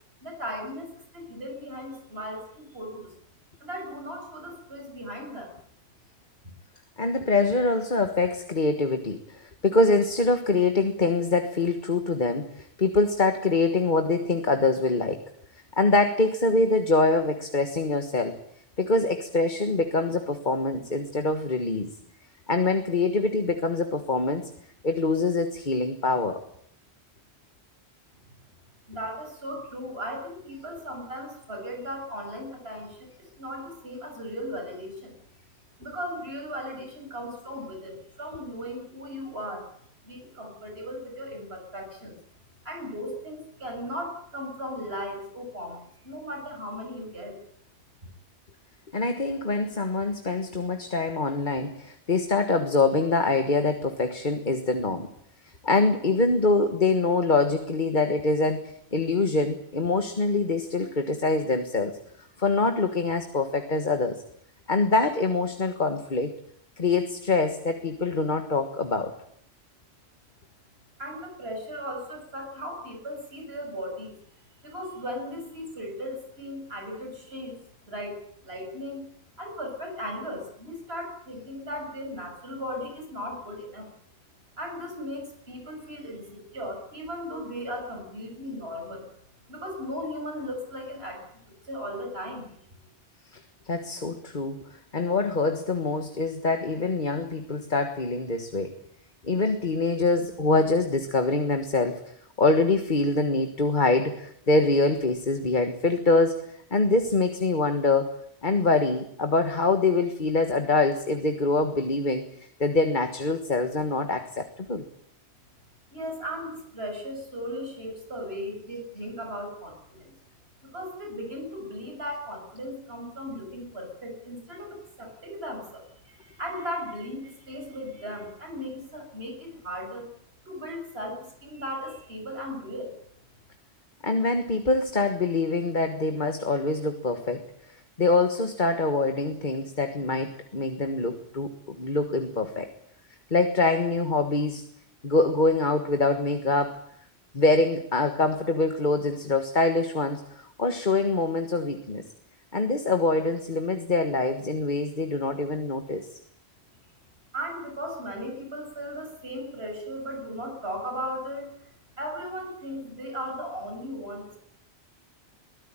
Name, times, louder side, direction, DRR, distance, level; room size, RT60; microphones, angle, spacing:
voice 1, 0.2-3.1 3.6-5.6 28.9-33.1 33.4-35.1 35.8-39.7 40.0-42.2 42.6-47.4 71.0-74.1 74.6-77.6 77.8-79.0 79.4-83.9 84.6-89.0 89.5-91.3 91.6-92.6 115.9-120.1 120.6-130.1 130.5-133.0 157.3-161.5 162.0-164.4, equal, 70° right, 2 dB, 7.4 m, -37 dB
voice 2, 7.0-15.2 15.8-18.4 18.8-21.9 22.5-24.5 24.8-26.4 48.9-55.1 55.6-62.0 62.4-64.2 64.7-66.3 66.8-69.1 93.3-93.4 93.7-94.6 94.9-98.7 99.2-102.0 102.4-106.4 106.7-108.1 108.4-114.8 134.0-137.4 138.0-142.7 143.3-144.6 145.0-146.8 147.3-152.0 152.5-156.1, left 3 dB, 45° left, 7 dB, 1.7 m, -24 dB
23.0 x 16.0 x 9.0 m, 0.68 s
omnidirectional pair, 1.1 m